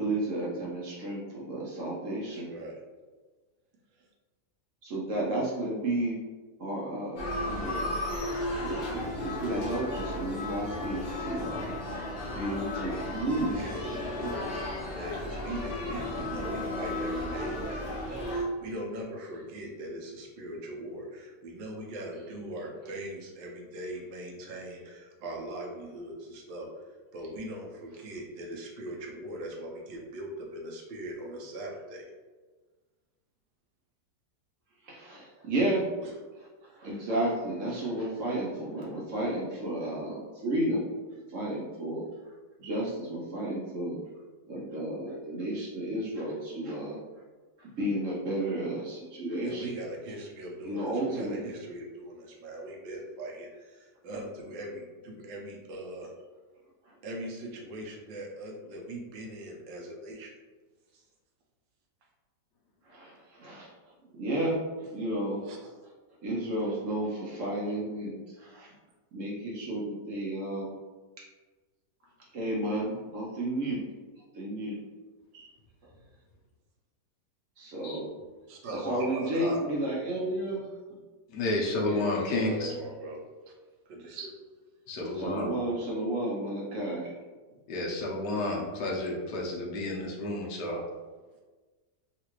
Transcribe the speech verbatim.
Lizard and a strength for the salvation. Right. So that that's gonna be our uh it's gonna help us in the last days to uh, be able to move. We don't never forget that it's a spiritual war. We know we gotta do our things every day, maintain our livelihoods and stuff. But we don't forget that it's spiritual war. That's why we get built up in the spirit on a Sabbath day. Yeah, exactly. That's what we're fighting for, man. We're fighting for uh, freedom. We're fighting for justice. We're fighting for uh, the, the nation of Israel to uh, be in a better uh, situation. Yeah, we got a history of doing you know, this. We got a history of doing this, man. We've been fighting uh, through every through every uh. every situation that uh, that we've been in as a nation. Yeah, you know, Israel's known for fighting and making sure that they, uh, hey man, nothing new, nothing new. So, that's why when Jason be like, yo, yo. Hey, Shalom, Kings. Good to see you. Shalom. Shalom, shalom, Malachi. Yeah, shalom. Pleasure, pleasure to be in this room with y'all.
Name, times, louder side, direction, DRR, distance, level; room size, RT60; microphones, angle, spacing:
voice 1, 0.0-2.5 4.8-6.2 6.6-7.9 8.6-11.7 12.3-13.7 34.8-35.8 36.8-40.8 41.3-42.1 42.6-44.0 44.5-47.0 47.6-49.6 50.6-51.4 62.9-63.7 64.2-65.4 66.2-68.7 69.1-70.7 72.3-73.8 74.3-74.8 77.6-78.1 78.7-80.6 81.9-82.3 85.1-87.1, right 1 dB, 60° right, -4 dB, 0.8 m, -32 dB
voice 2, 2.3-2.8 3.9-4.1 9.9-10.1 13.5-14.5 14.9-32.1 36.0-36.1 36.7-36.8 42.6-42.8 49.4-56.1 57.0-60.4 60.9-61.0 65.4-65.7 75.3-75.5 75.8-76.0 78.5-79.6 82.3-83.5 83.9-84.3, right 1 dB, 85° right, 0 dB, 1.4 m, -40 dB
sound 1, 7.2-18.4, left 1 dB, 50° left, 0.5 m, -34 dB
voice 3, 81.3-82.7 84.9-85.6 87.7-90.8, left 2 dB, 75° left, -2 dB, 1.3 m, -31 dB
3.8 x 2.5 x 2.9 m, 1.3 s
omnidirectional pair, 1.9 m